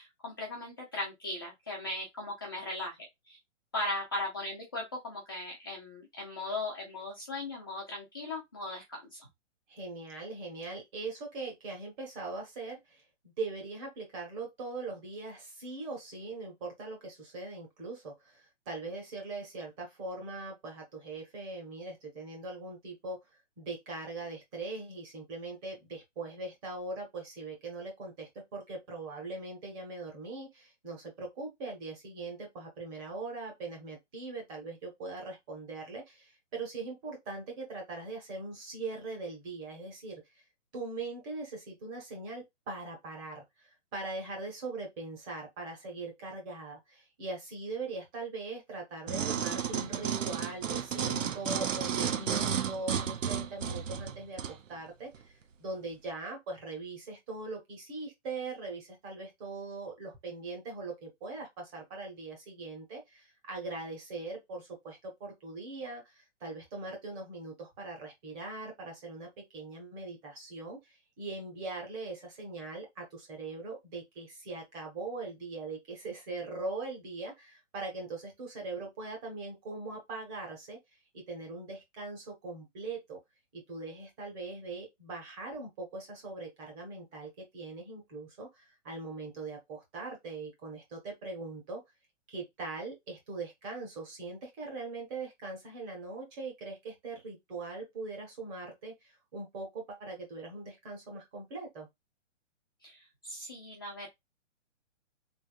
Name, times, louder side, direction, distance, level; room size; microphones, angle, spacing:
voice 1, 0.0-3.0 3.3-3.4 3.7-9.3 102.8-104.1, left 2 dB, 20° left, 0.4 m, -38 dB
voice 2, 9.7-13.0 13.4-23.2 23.6-40.2 40.7-55.3 55.6-69.3 69.5-80.8 81.1-83.2 83.5-91.8 92.3-101.9, right 3 dB, 15° right, 0.9 m, -41 dB
sound 1, 49.1-54.6 55.1-55.2, right 8 dB, 85° right, 0.8 m, -32 dB
3.8 x 3.5 x 2.3 m
hypercardioid pair, 165°, 37 cm